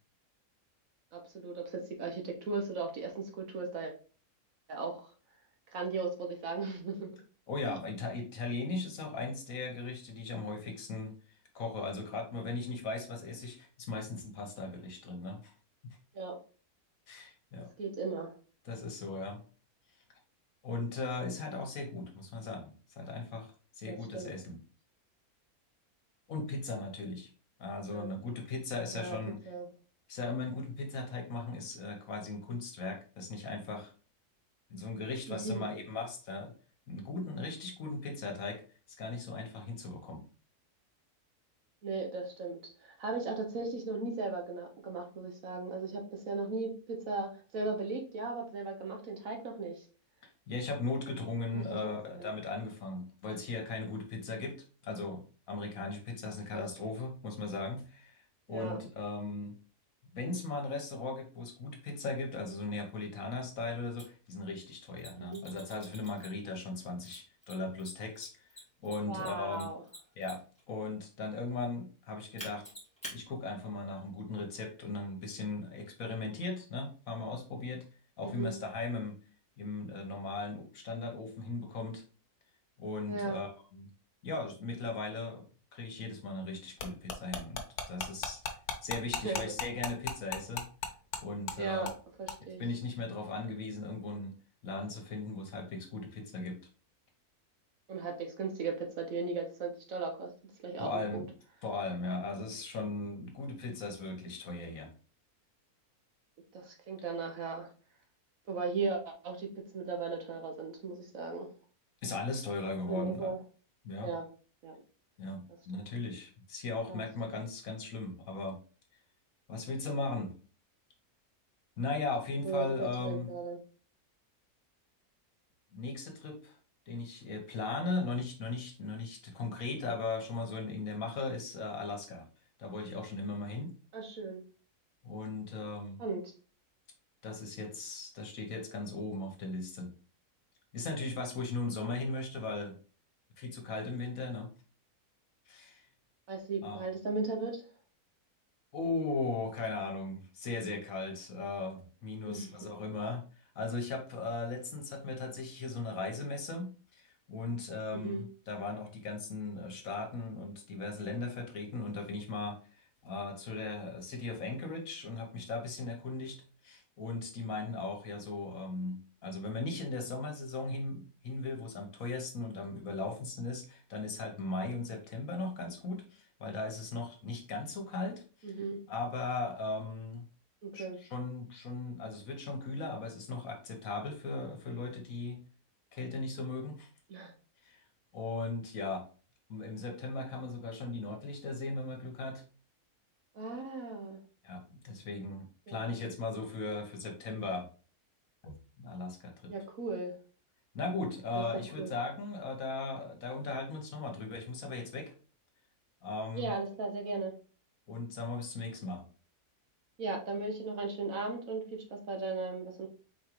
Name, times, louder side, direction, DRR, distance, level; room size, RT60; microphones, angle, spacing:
voice 1, 1.1-3.9 4.7-5.1 5.7-7.2 7.6-7.7 16.1-16.4 17.8-18.3 23.9-24.3 27.9-28.1 28.9-29.2 29.5-29.7 35.3-35.7 41.8-49.8 51.5-52.3 56.5-56.9 58.5-58.8 65.1-65.4 69.1-69.8 78.2-78.5 83.1-83.4 89.2-89.5 91.6-91.9 92.2-92.6 97.9-100.3 100.6-101.2 106.5-107.7 108.5-111.5 112.9-113.4 114.0-114.3 114.6-114.8 116.9-117.0 122.4-123.6 133.9-134.4 136.0-136.3 146.3-147.6 152.3-152.5 157.9-158.3 178.4-178.8 180.6-181.0 187.1-187.3 193.3-194.2 195.7-195.8 199.5-200.1 201.3-201.4 201.8-201.9 206.3-207.3 210.0-212.9, right 3 dB, 65° right, 3 dB, 1.3 m, -37 dB
voice 2, 7.5-11.1 11.5-15.5 15.8-16.0 17.1-17.7 18.6-19.4 20.6-23.5 23.8-24.6 26.3-27.3 27.6-29.4 30.1-33.9 34.7-36.5 36.9-38.6 38.9-40.2 50.5-54.6 54.8-58.2 58.5-59.5 60.1-68.5 68.8-69.7 70.2-72.6 73.1-77.8 78.2-79.2 79.6-82.0 82.8-83.9 84.2-85.4 85.7-87.6 87.9-88.4 88.8-90.7 91.2-91.9 92.6-94.3 94.6-96.6 100.8-101.3 101.6-104.9 112.0-113.3 113.8-114.1 115.2-118.6 119.5-120.3 121.8-123.3 125.7-126.6 126.9-132.3 132.6-133.7 135.0-136.0 137.2-139.9 140.7-142.8 143.4-144.5 145.5-145.9 146.6-146.9 148.7-166.4 166.6-178.2 178.9-180.2 180.7-185.4 185.9-186.9 187.6-187.8 188.1-189.0 189.5-192.4 194.4-197.7 198.4-199.5 200.7-205.1 206.0-206.5 207.9-209.1, left 3 dB, 65° left, 4 dB, 1.4 m, -38 dB
Mechanisms, 64.0-64.1 65.0-66.5 67.1-70.6 72.4-73.2, equal, 5° left, 1.8 m, -47 dB
sound 1, 86.8-91.2 91.5-91.6 91.9-92.0 92.3-92.4, left 6 dB, 85° left, 1.3 m, -35 dB
4.6 x 3.7 x 3.0 m, 0.37 s
omnidirectional pair, 1.6 m